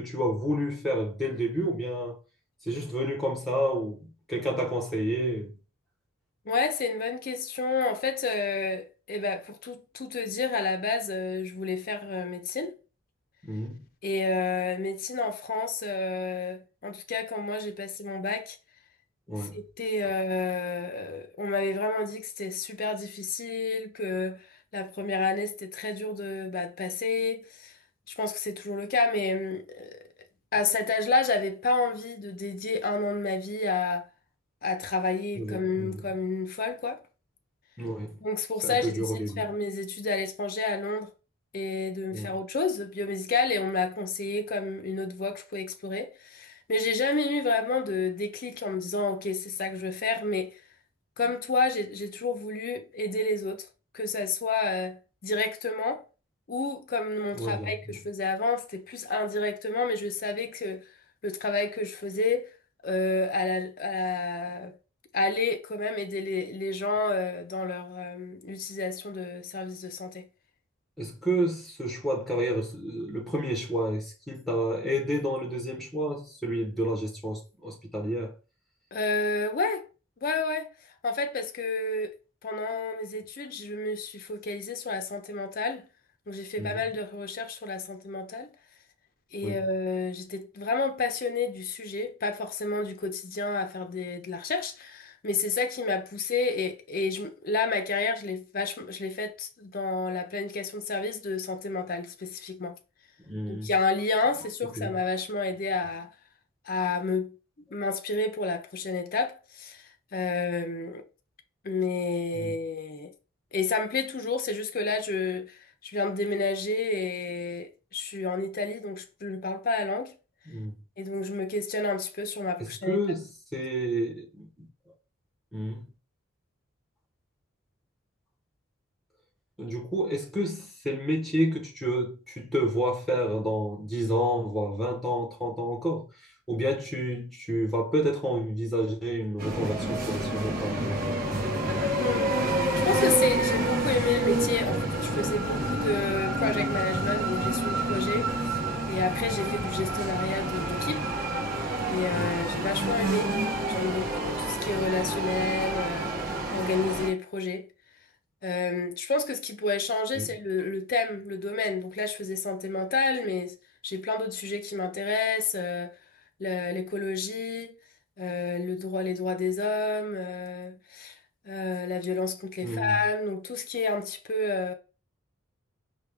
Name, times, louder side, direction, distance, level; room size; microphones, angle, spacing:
voice 1, 0.0-2.2 2.7-5.6 13.4-13.8 19.3-19.6 35.4-36.1 37.8-38.2 38.6-39.5 42.1-42.3 57.3-58.0 71.0-78.3 86.6-86.8 89.4-89.6 103.3-103.7 104.8-104.9 112.4-112.5 120.5-120.7 122.6-124.7 125.5-125.9 129.6-136.0 136.5-141.0 152.1-152.4 160.1-160.3 172.6-173.0, equal, ahead, 1.0 m, -30 dB
voice 2, 6.5-12.7 14.0-18.6 19.4-24.4 24.7-27.7 28.2-30.0 30.5-34.1 34.6-37.0 38.2-41.1 41.5-50.5 51.2-53.7 53.9-56.0 56.5-60.8 61.2-62.5 62.8-64.8 65.1-70.3 78.9-79.9 80.2-80.7 81.0-82.2 82.4-85.9 86.3-88.5 89.3-102.8 103.5-106.1 106.7-107.4 107.7-109.8 110.1-111.0 111.6-113.1 113.5-120.1 121.0-123.0 142.0-148.6 148.9-151.1 151.9-153.3 153.7-156.1 156.5-157.7 158.4-163.6 163.8-165.9 166.4-167.8 168.2-171.1 171.4-174.7, left 3 dB, 45° left, 0.5 m, -30 dB
sound 1, 139.4-157.1, right 1 dB, 45° right, 0.9 m, -29 dB
4.6 x 2.3 x 3.4 m
head